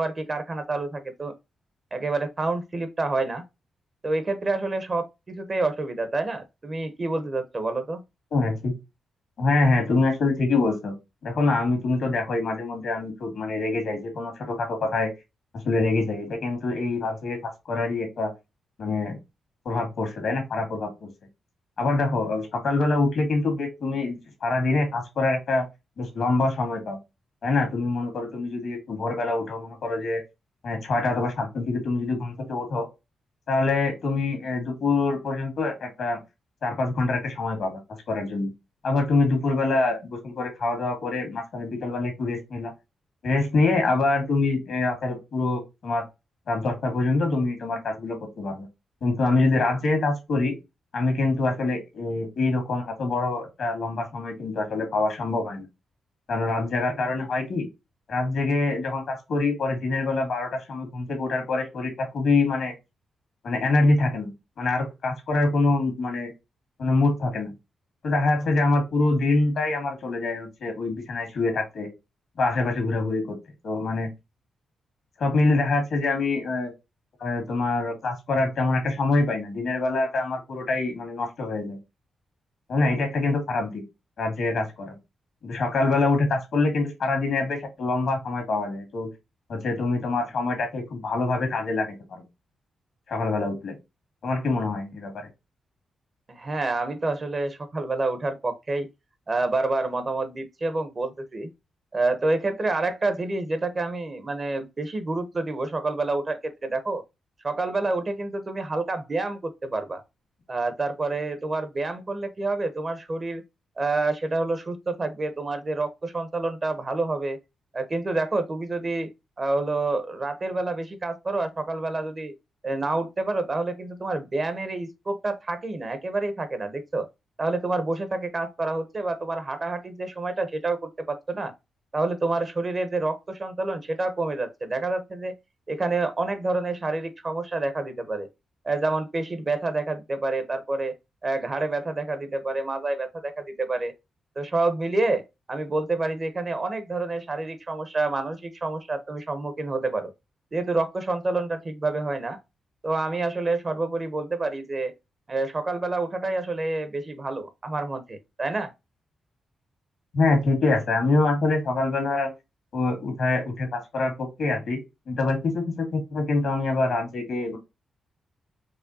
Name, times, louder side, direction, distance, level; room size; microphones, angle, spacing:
voice 1, 0.0-1.4 1.9-3.4 4.0-8.0 96.3-98.9 99.3-101.5 101.9-107.0 107.4-110.0 110.5-113.4 113.8-117.4 117.7-119.1 119.4-122.3 122.6-127.1 127.4-131.5 131.9-135.3 135.7-138.3 138.6-141.0 141.2-143.9 144.4-150.1 150.5-152.4 152.8-154.9 155.3-158.7, right 2 dB, 40° right, 0.8 m, -28 dB
voice 2, 8.3-8.7 9.4-10.9 11.2-15.1 15.6-18.3 18.8-19.2 19.6-21.1 21.8-25.6 26.0-27.0 27.4-30.2 30.6-32.9 33.5-36.2 36.6-37.8 38.1-38.5 38.8-42.7 43.2-46.1 46.5-48.7 49.0-50.5 50.9-55.6 56.3-57.7 58.1-62.7 63.4-64.3 64.6-66.3 66.8-67.5 68.0-71.9 72.4-73.3 73.6-74.1 75.2-76.7 77.2-81.8 82.7-83.8 84.2-84.9 85.4-89.1 89.5-92.2 93.1-93.8 94.2-95.3 160.1-162.3 162.7-164.8 165.1-167.6, left 3 dB, 75° left, 1.7 m, -25 dB
4.8 x 2.3 x 2.7 m
supercardioid pair, 55°, 0 cm